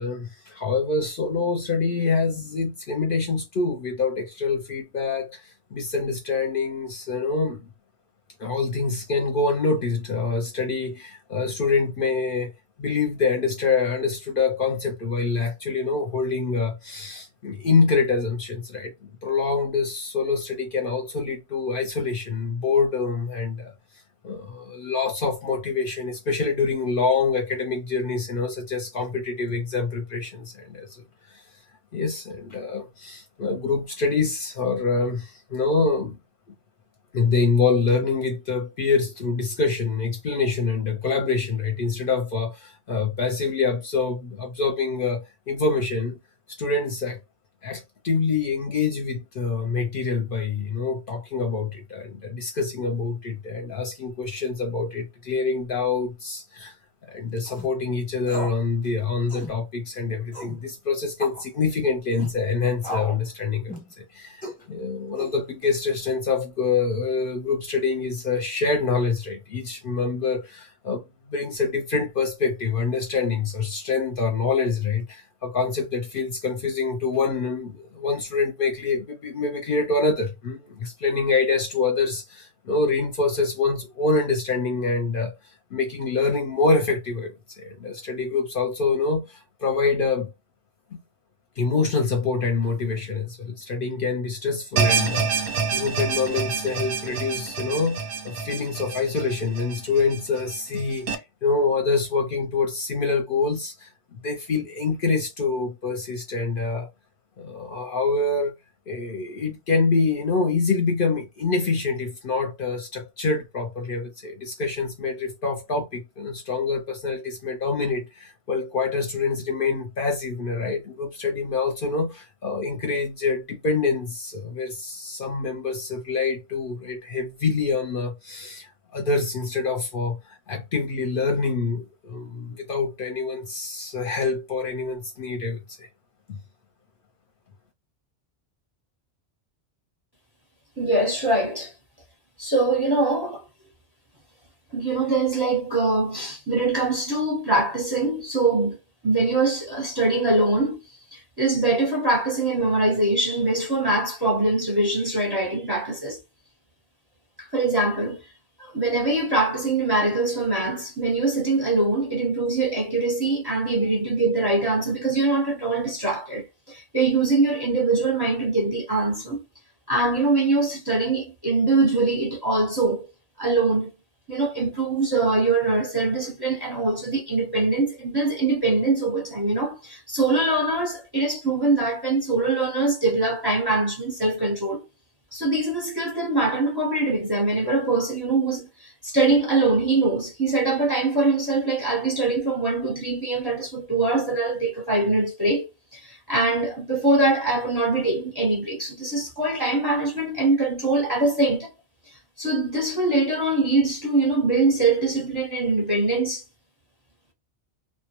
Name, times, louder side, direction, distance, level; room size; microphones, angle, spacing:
voice 1, 0.0-7.7 8.4-12.5 12.8-23.7 24.2-31.4 31.9-36.2 37.1-46.2 46.5-47.2 47.6-56.8 57.1-90.3 90.9-91.0 91.6-106.9 107.4-108.5 108.9-135.9 136.3-136.4, left 4 dB, 60° left, 0.7 m, -26 dB
sound 1, 57.4-57.7 58.3-58.6 58.8-58.9 59.3-59.5 60.3-60.6 61.2-61.4 62.1-62.3 62.8-63.2 63.7-63.9 64.4-64.6 65.2-65.6, left 1 dB, 10° left, 0.7 m, -35 dB
sound 2, 94.8-101.1, right 6 dB, 60° right, 0.7 m, -27 dB
voice 2, 140.8-141.7 142.4-143.4 144.7-148.8 149.0-156.2 157.4-158.3 158.6-169.4 169.9-173.0 173.4-173.9 174.3-184.8 185.3-201.7 202.1-206.4, right 2 dB, 25° right, 0.6 m, -23 dB
2.2 x 2.1 x 2.9 m
omnidirectional pair, 1.2 m